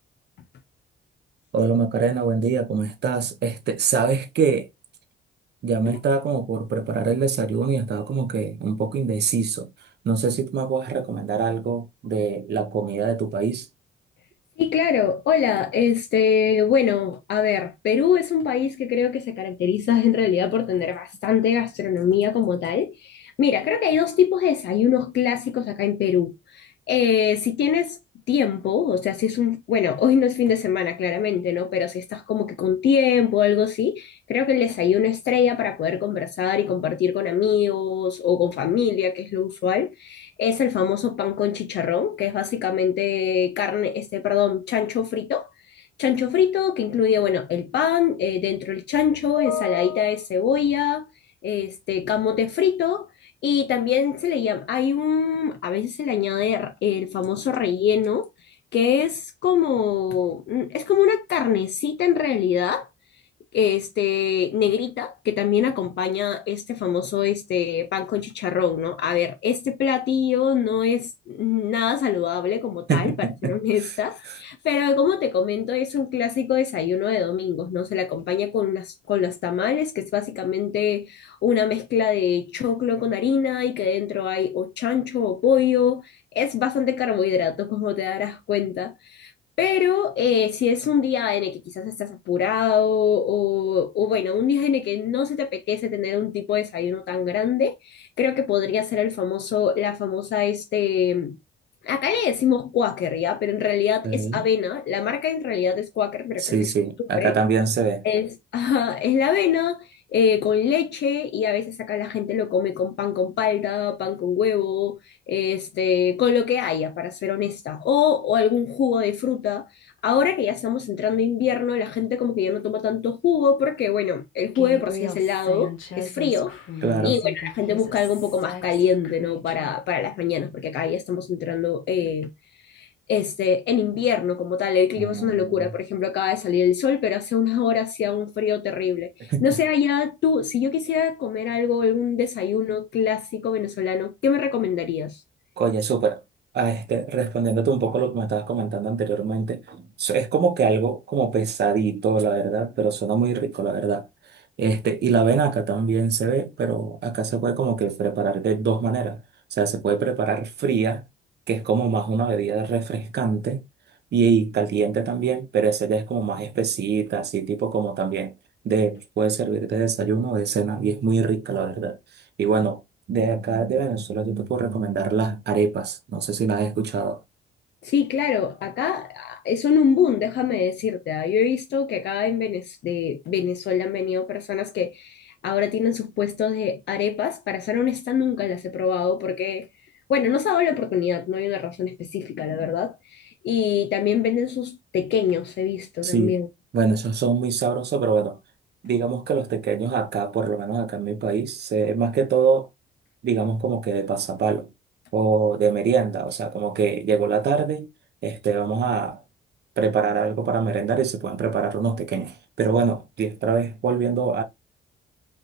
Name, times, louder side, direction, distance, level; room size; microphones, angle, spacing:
voice 1, 1.5-4.7 5.6-9.7 10.0-13.7 72.9-73.6 104.0-104.4 106.4-108.0 126.8-127.2 135.0-135.7 139.3-139.4 145.6-146.2 146.5-154.1 154.3-159.2 159.5-161.0 161.5-163.6 164.1-168.3 168.6-172.0 172.4-172.8 173.1-177.2 196.0-196.4 196.7-198.4 198.8-202.7 203.2-204.7 205.1-207.9 208.2-209.2 209.8-214.4, right 5 dB, 55° right, 0.9 m, -23 dB
voice 2, 14.6-28.0 28.3-51.1 51.4-62.9 63.5-89.3 89.6-101.4 101.8-106.7 107.2-107.3 108.0-126.6 127.0-132.3 132.6-145.2 177.8-189.7 190.1-196.5, left 8 dB, 60° left, 0.5 m, -23 dB
Human voice, 124.5-129.8, left 8 dB, 80° left, 1.1 m, -35 dB
5.3 x 2.6 x 3.0 m
cardioid pair, 90°, 20 cm